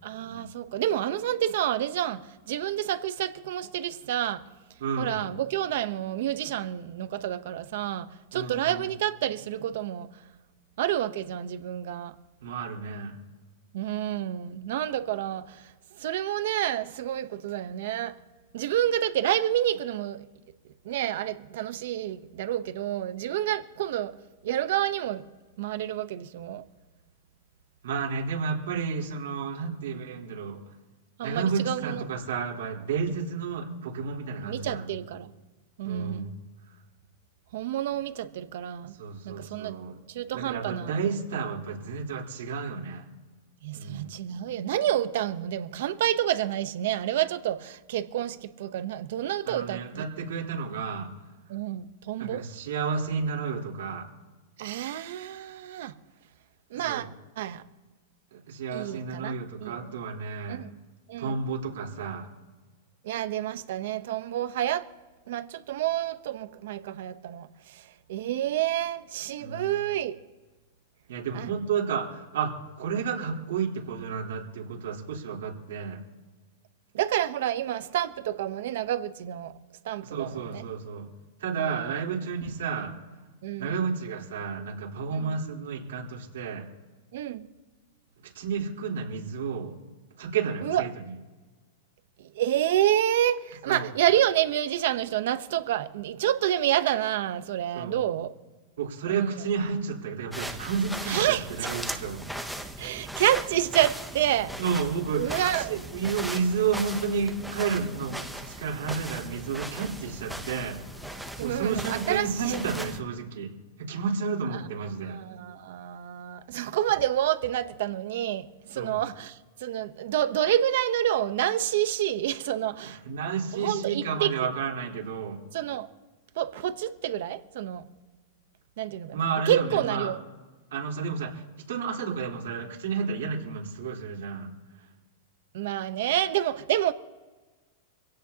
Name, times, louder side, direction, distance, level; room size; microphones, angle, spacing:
voice 1, 0.0-2.2 2.5-4.4 5.0-10.1 10.8-12.1 13.7-15.6 16.0-18.1 18.5-20.3 20.8-24.1 24.4-25.2 25.6-26.6 31.2-32.0 34.4-35.3 35.8-36.3 37.5-38.9 39.2-39.8 40.1-40.9 43.6-50.1 51.5-52.4 54.6-55.9 56.7-57.1 57.4-57.6 58.7-59.9 60.5-60.7 61.1-61.4 63.0-64.9 65.3-67.8 68.1-70.2 71.3-71.5 76.9-79.5 79.8-80.6 81.6-82.0 83.4-83.7 85.1-85.4 87.1-87.5 90.6-90.8 92.2-98.3 99.1-99.4 101.1-101.7 102.8-104.5 105.1-105.8 111.4-112.5 114.5-114.6 115.0-123.0 123.5-124.3 125.5-125.9 126.4-127.8 128.8-130.2 135.5-136.9, right 12 dB, 50° right, 0.9 m, -28 dB
voice 2, 4.8-5.2 8.3-8.8 12.4-13.1 27.8-30.6 31.2-34.9 35.8-36.3 39.0-40.0 40.3-43.1 43.7-44.1 49.5-51.1 52.2-54.1 56.8-57.1 58.3-60.6 61.2-62.3 69.4-69.7 71.1-76.0 80.0-81.1 81.4-82.9 83.6-86.6 88.4-89.7 90.2-90.9 93.7-93.9 97.7-98.0 98.8-102.2 104.6-110.8 111.0-113.5 113.8-115.2 118.8-119.0 122.8-125.4 129.1-130.2 130.7-131.4 131.7-134.5, right 5 dB, 75° right, 3.6 m, -31 dB
sound 1, 100.3-113.0, right 1 dB, ahead, 0.7 m, -38 dB
25.5 x 17.0 x 2.9 m
supercardioid pair, 180°, 0 cm